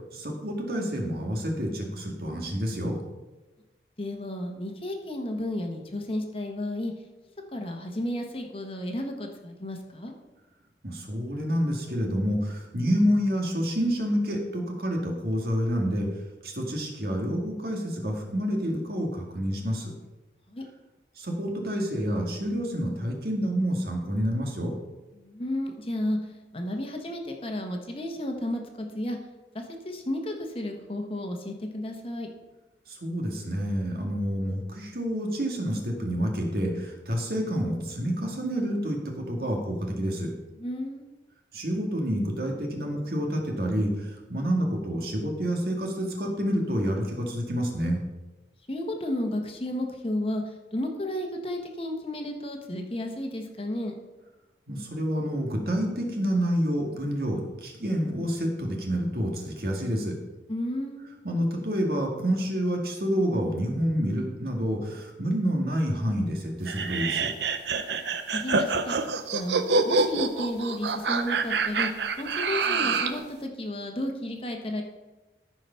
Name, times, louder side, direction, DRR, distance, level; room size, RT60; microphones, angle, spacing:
voice 1, 0.1-3.0 10.8-16.1 16.4-19.9 21.2-24.7 32.9-40.3 41.5-48.0 54.7-60.1 61.2-67.3, equal, 60° right, 1 dB, 1.9 m, -28 dB
voice 2, 4.0-6.9 7.5-10.1 20.5-20.6 25.2-26.2 26.5-29.2 29.5-32.3 40.6-41.1 48.7-50.4 50.7-53.9 60.5-61.1 68.3-68.9 69.3-71.9 72.2-74.8, left 1 dB, 30° left, 3 dB, 1.1 m, -32 dB
sound 1, 66.7-73.2, right 4 dB, 80° right, 0.7 m, -26 dB
14.0 x 4.9 x 5.6 m, 1.1 s
head